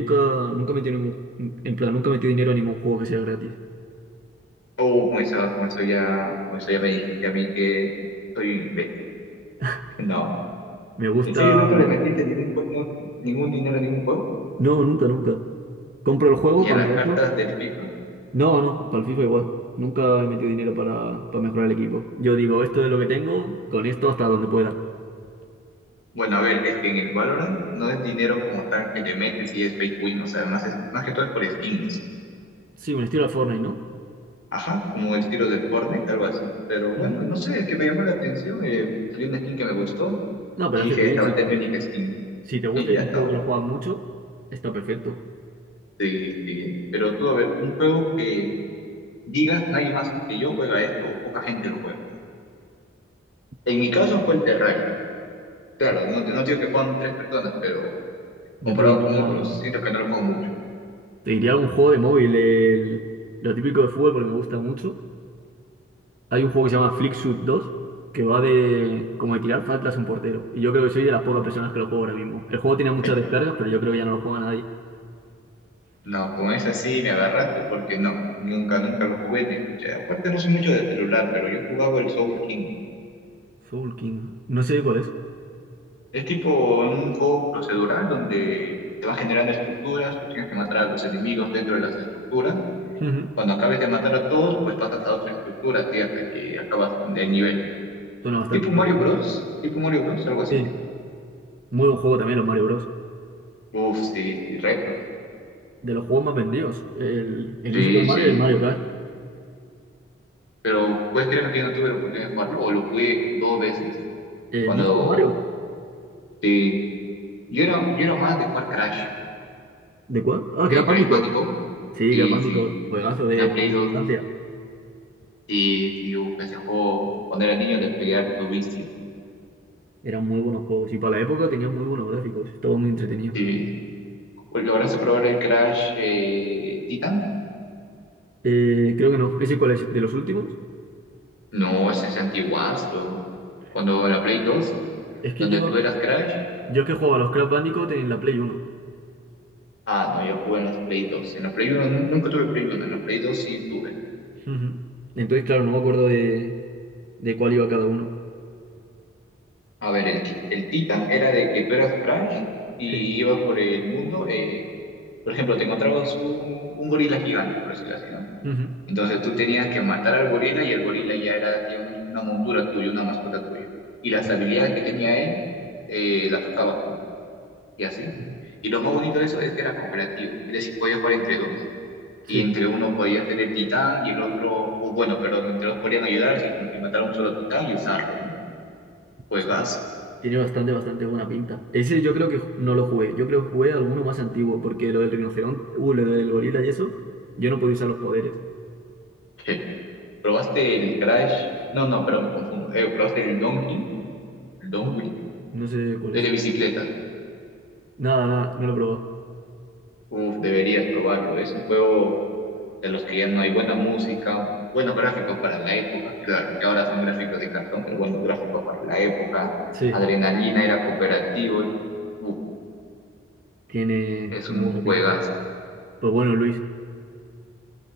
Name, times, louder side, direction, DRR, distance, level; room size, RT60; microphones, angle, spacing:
voice 1, 0.0-3.5 9.6-9.8 11.0-12.0 14.6-15.4 16.0-17.2 18.3-24.8 32.8-33.8 37.0-37.2 40.6-41.3 42.5-44.0 44.5-45.2 58.6-59.7 61.3-63.0 63.4-65.0 66.3-67.7 68.1-74.7 83.7-85.1 93.0-93.3 98.2-98.7 100.5-100.7 101.7-102.9 105.8-108.8 114.5-115.4 120.1-121.3 121.9-124.2 130.0-133.4 138.4-140.5 145.2-145.8 146.7-148.6 154.5-154.8 155.2-156.6 157.2-158.1 162.9-163.0 168.4-168.8 174.3-174.4 182.3-182.5 189.6-189.7 190.2-196.9 197.4-198.4 204.8-205.0 205.5-206.2 208.0-209.0 219.8-220.0 223.7-225.0 226.0-226.6, right 2 dB, 45° right, 5 dB, 0.8 m, -22 dB
voice 2, 4.8-7.9 8.3-8.9 10.0-10.3 11.4-12.8 13.2-14.2 16.6-17.9 26.1-31.8 34.5-36.4 36.7-40.2 40.8-42.1 42.8-43.3 46.0-48.5 49.3-52.0 53.7-54.9 55.8-57.9 58.6-60.4 76.0-78.1 78.4-82.7 86.1-88.7 89.0-89.6 89.8-91.9 92.3-92.6 93.4-95.3 95.6-96.1 96.3-97.7 98.5-100.6 103.7-104.8 107.7-108.4 110.6-113.9 114.7-115.3 116.4-116.8 117.5-119.1 120.7-121.5 122.1-122.7 123.3-123.9 125.5-128.9 133.3-133.7 134.5-137.2 141.5-143.2 143.7-144.7 145.4-146.4 149.9-153.9 159.8-162.4 162.8-164.6 165.2-168.2 168.9-173.6 174.0-175.4 175.9-176.7 177.8-178.1 178.6-181.6 182.3-188.4 189.3-189.8 199.4-199.6 200.2-201.5 201.7-203.8 204.6-205.1 206.1-206.9 210.1-212.1 212.8-214.5 214.7-218.4 218.7-219.5 219.9-221.7 222.2-222.3 224.3-225.2, left 1 dB, 75° left, 3 dB, 3.3 m, -23 dB
28.5 x 19.0 x 6.9 m, 2.3 s
head